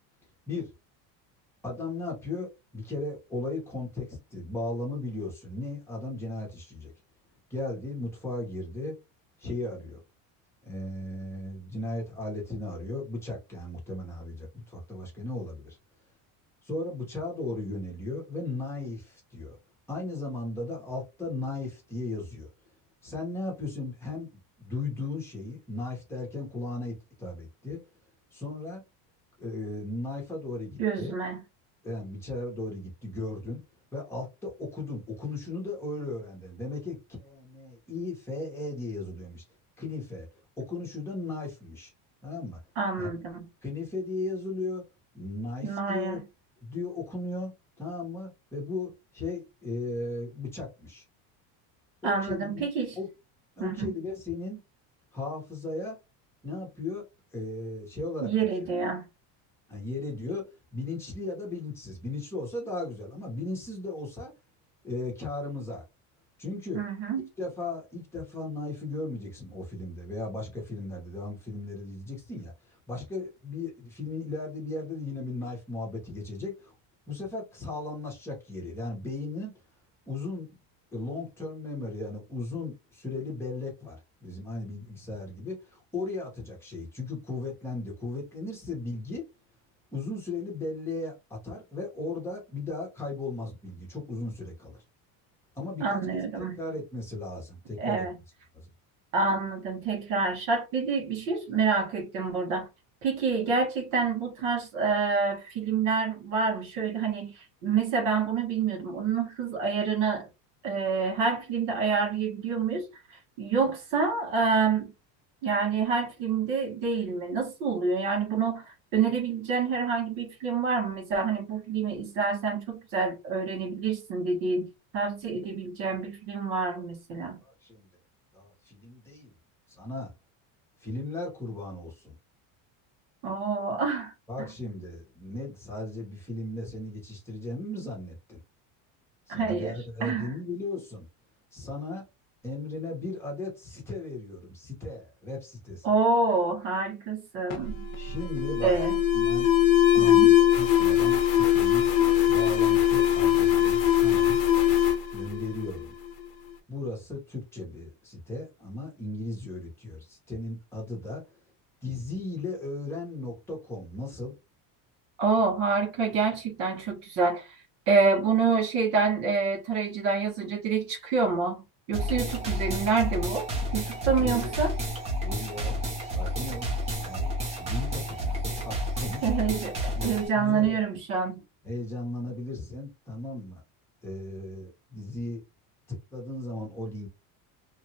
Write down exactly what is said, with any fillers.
Bir, adam ne yapıyor? Bir kere olayı konteksti, bağlamı biliyorsun. Ne? Adam cinayet işleyecek. Geldi, mutfağa girdi, şeyi arıyor. Ee, cinayet aletini arıyor. Bıçak yani muhtemelen arayacak. Mutfakta başka ne olabilir? Sonra bıçağa doğru yöneliyor ve knife diyor. Aynı zamanda da altta knife diye yazıyor. Sen ne yapıyorsun? Hem duyduğun şeyi, knife derken kulağına hitap etti. Sonra e, knife'a doğru gitti. Gözüme. Yani bıçağa doğru gitti, gördün. Ve altta okudun. Okunuşunu da öyle öğrendin. Demek ki K N I F E diye yazılıyormuş. Knife. Okunuşu da knife'miş. Tamam mı? Anladım. Yani, knife diye yazılıyor. Knife diye, diyor okunuyor. Tamam mı? Ve bu şey e, bıçakmış. Anladım. Peki. O, o kelime senin hafızaya ne yapıyor? Ee, şey olarak yer ediyor. Yani yer ediyor. Bilinçli ya da bilinçsiz. Bilinçli olsa daha güzel ama bilinçsiz de olsa e, kârımıza. Çünkü hı hı. ilk defa ilk defa knife'ı görmeyeceksin o filmde veya başka filmlerde, devam filmleri de izleyeceksin ya. Başka bir filmin ileride bir yerde de yine bir knife muhabbeti geçecek. Bu sefer sağlamlaşacak yeri. Yani beynin uzun long term memory yani uzun süreli bellek var. Bizim aynı bilgisayar gibi. Oraya atacak şeyi. Çünkü kuvvetlendi. Kuvvetlenirse bilgi uzun süreli belleğe atar ve orada bir daha kaybolmaz bilgi. Çok uzun süre kalır. Ama birkaç kez tekrar etmesi lazım. Tekrar evet. etmesi lazım. Anladım. Tekrar şart. Bir de bir şey merak ettim burada. Peki gerçekten bu tarz e, filmler var mı? Şöyle hani mesela ben bunu bilmiyordum. Onun hız ayarını e, her filmde ayarlayabiliyor muyuz? Yoksa e, yani her filmde değil mi? Nasıl oluyor? Yani bunu önerebileceğin herhangi bir film var mı? Mesela hani bu filmi izlersen çok güzel öğrenebilirsin dediğin, tavsiye edebileceğin bir film var mı mesela? Bak şimdi daha film değil. Sana filmler kurban olsun. Oo. Bak şimdi ne sadece bir filmle seni geçiştireceğimi mi zannettin? Sen hayır. Verdiğini biliyorsun. Sana emrine bir adet site veriyorum. Site, web sitesi. Oo, harikasın. Şimdi bak. Evet. Gönderiyorum. Burası Türkçe bir site ama İngilizce öğretiyor. Sitenin adı da diziyle-öğren nokta com. Nasıl? Oo, harika. Gerçekten çok güzel. Ee, bunu şeyden e, tarayıcıdan yazınca direkt çıkıyor mu? Yoksa YouTube üzerinde nerede bu? YouTube'da mı yoksa? Heyecanlanıyorum şu an. Heyecanlanabilirsin, tamam mı? Ee, diziyi tıkladığın zaman o link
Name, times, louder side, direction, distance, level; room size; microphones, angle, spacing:
voice 1, 1.6-2.5 2.7-6.9 7.5-8.9 9.4-10.0 10.6-15.8 16.6-19.6 19.9-22.5 23.0-24.3 24.6-27.8 28.3-28.8 29.4-31.1 31.8-33.6 33.9-39.4 39.8-40.3 40.6-41.9 42.2-42.6 43.0-43.1 43.6-44.8 45.1-46.2 46.6-47.5 47.8-51.0 52.0-52.7 53.0-53.1 53.6-54.6 55.1-56.0 56.4-57.0 57.3-58.3 59.7-60.4 60.7-64.3 64.8-65.8 66.4-66.8 67.4-76.7 77.1-79.5 80.1-80.5 80.9-89.2 89.9-94.8 95.5-96.0 96.6-98.1 127.6-127.9 128.3-129.3 129.8-130.1 130.8-132.2 134.3-138.4 139.3-141.1 141.5-142.0 142.4-145.9 148.0-148.7 149.1-149.5 149.9-151.9 152.3-154.4 155.1-155.9 156.7-161.2 161.8-164.3 174.2-174.5 175.2-177.3 177.6-179.2 179.9-180.8 181.6-183.6 184.0-185.4 185.9-187.1, left 2 dB, 5° left, 1.1 m, -36 dB
voice 2, 30.8-31.4 42.8-43.5 45.6-46.2 52.0-53.0 53.6-53.9 58.2-59.0 66.7-67.3 95.8-96.6 97.8-98.2 99.1-102.7 103.0-110.3 110.6-112.9 113.4-114.9 115.4-127.4 133.2-134.1 134.4-134.5 139.3-139.7 140.0-140.3 145.8-147.9 148.6-149.0 150.0-150.3 165.2-167.6 167.9-174.7 179.2-181.4, right 5 dB, 65° right, 1.5 m, -27 dB
Alarm, 147.5-156.1, left 11 dB, 50° left, 0.7 m, -22 dB
sound 1, 171.9-180.3, equal, 15° right, 0.4 m, -31 dB
3.0 x 2.5 x 2.8 m
cardioid pair, 175°, 43 cm